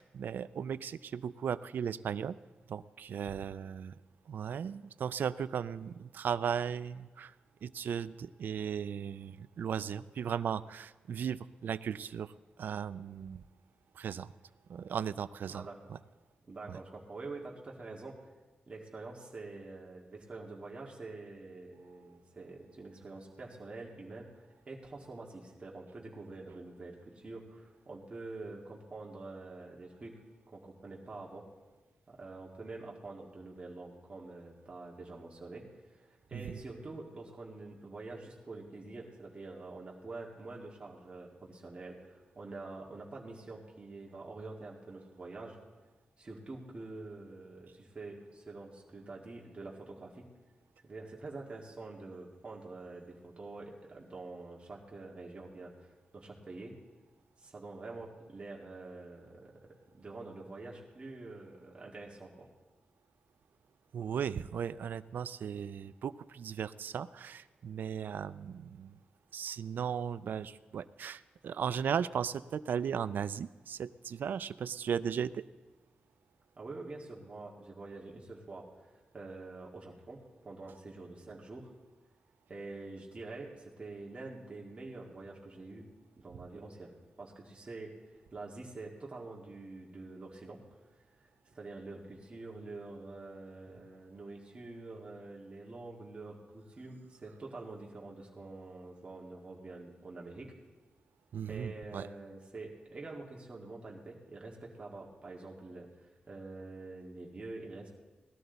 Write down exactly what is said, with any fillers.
Mais au Mexique, j'ai beaucoup appris l'espagnol. Donc, euh, ouais. Donc, c'est un peu comme travail, études et loisirs. Puis vraiment vivre la culture euh, présente, euh, en étant présent. Ah, d'accord. Ouais. Ouais. D'accord, je comprends. Oui, oui, tu as tout à fait raison. L'expérience, c'est euh, l'expérience de voyage, c'est c'est une expérience personnelle, humaine et transformative. C'est-à-dire on peut découvrir une nouvelle culture, on peut comprendre euh, des trucs qu'on ne comprenait pas avant. Euh, on peut même apprendre de nouvelles langues, comme tu as déjà mentionné. Et surtout, lorsqu'on voyage juste pour le plaisir, c'est-à-dire on a moins, moins de charges euh, professionnelles, on n'a on n'a pas de mission qui va orienter un peu notre voyage. Surtout que euh, tu fais, selon ce que tu as dit, de la photographie. C'est-à-dire, c'est très intéressant de prendre euh, des photos euh, dans chaque région, bien dans chaque pays. Ça donne vraiment l'air euh, de rendre le voyage plus euh, intéressant, quoi. Oui, oui, honnêtement, c'est beaucoup plus divertissant. Mais euh, sinon, ben, je- ouais. En général, je pensais peut-être aller en Asie cet hiver. Je sais pas si tu y as déjà été. Ah oui, oui, bien sûr. Moi, j'ai voyagé une seule fois euh, au Japon pendant un séjour de cinq jours. Et je dirais que c'était l'un des meilleurs voyages que j'ai eu dans ma vie entière. Parce que tu sais, l'Asie, c'est totalement du, de l'Occident. C'est-à-dire leur culture, leur euh, nourriture, euh, les langues, leurs coutumes, c'est totalement différent de ce qu'on voit en Europe, bien en Amérique. Mhm. Et Ouais. euh, c'est également question de mentalité. Ils respectent là-bas, par exemple, euh, les vieux, ils respectent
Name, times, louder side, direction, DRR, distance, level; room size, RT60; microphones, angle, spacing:
voice 1, 0.0-2.4 2.7-4.0 4.3-7.3 7.6-12.3 12.6-13.4 14.0-14.3 14.7-16.0 16.7-16.8 36.3-36.6 63.9-69.0 69.3-75.4 101.3-102.1, right 7 dB, 80° right, 16 dB, 0.4 m, -36 dB
voice 2, 16.5-18.2 18.7-30.2 30.5-31.5 32.1-45.6 46.2-50.3 50.8-55.9 56.1-56.8 57.4-59.5 59.9-62.5 76.6-78.7 79.1-81.7 82.5-85.9 86.1-86.9 87.2-87.9 88.3-90.6 91.2-100.5 101.5-107.9, right 3 dB, 35° right, -3 dB, 1.9 m, -46 dB
18.5 x 12.5 x 4.0 m, 1.2 s
wide cardioid pair, 130°, 3 cm